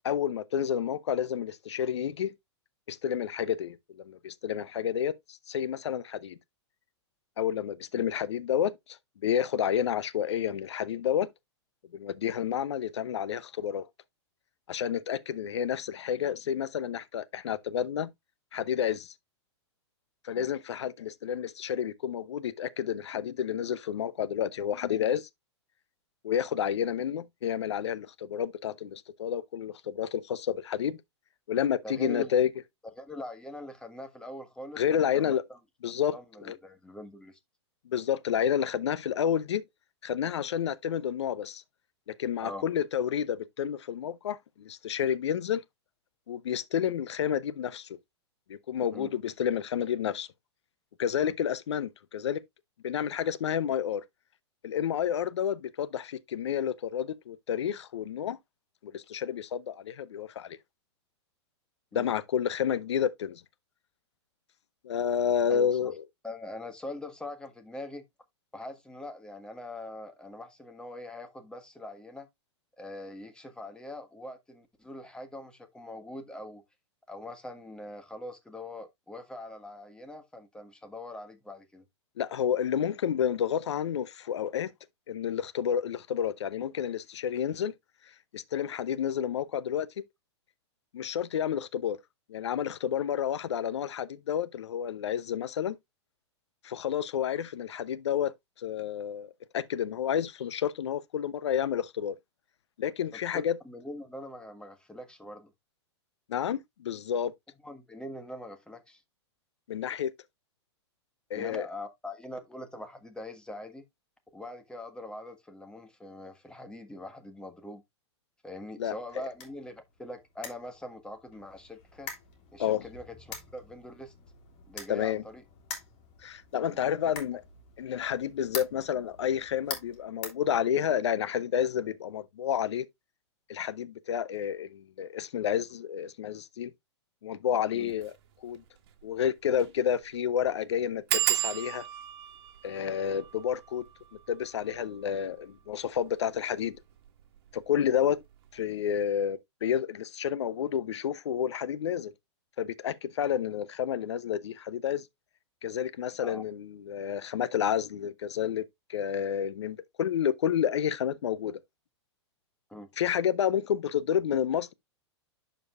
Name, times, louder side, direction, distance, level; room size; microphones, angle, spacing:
voice 1, 0.0-2.3 2.9-6.4 7.4-9.0 9.2-11.3 11.9-13.9 14.7-18.1 18.5-19.1 20.2-25.3 26.2-31.0 31.5-32.5 34.8-35.4 35.8-36.1 36.4-36.6 37.9-39.6 40.0-41.6 42.1-45.6 46.3-48.0 48.5-50.3 51.0-52.4 52.8-54.0 54.6-58.4 58.8-60.6 61.9-63.4 64.8-66.0 82.2-84.7 85.1-87.7 88.3-89.9 90.9-92.0 92.3-95.8 96.6-98.3 98.6-102.1 102.8-103.6 106.3-107.3 109.7-110.1 111.3-111.7 118.8-119.2 122.6-122.8 124.9-125.2 126.2-127.4 127.8-132.9 133.5-136.7 137.2-138.1 138.4-138.6 139.0-141.9 142.6-143.8 144.3-146.8 147.5-148.2 148.5-152.1 152.6-155.0 155.6-161.6 163.0-164.7, left 9 dB, 75° left, 0.7 m, -30 dB
voice 2, 31.8-32.3 33.0-35.6 36.1-37.4 42.4-42.6 48.9-49.1 61.9-62.1 65.5-65.9 66.2-68.0 68.5-72.3 72.8-76.6 77.1-81.8 103.3-105.5 107.6-109.0 111.3-113.8 114.3-117.8 118.4-122.1 122.5-123.2 123.5-124.1 124.7-125.4 126.7-126.8 127.0-127.1 137.7-137.9 156.2-156.4 162.7-162.9, left 1 dB, 5° left, 1.5 m, -43 dB
sound 1, 118.8-131.1, left 6 dB, 45° left, 3.3 m, -45 dB
sound 2, 137.9-138.1 138.5-138.6 138.9-139.0 139.5-139.8 140.0-140.1 141.1-146.4 147.1-147.6 147.9-148.2 148.5-148.6, right 13 dB, 55° right, 1.7 m, -35 dB
11.0 x 5.2 x 2.4 m
hypercardioid pair, 110°, 15 cm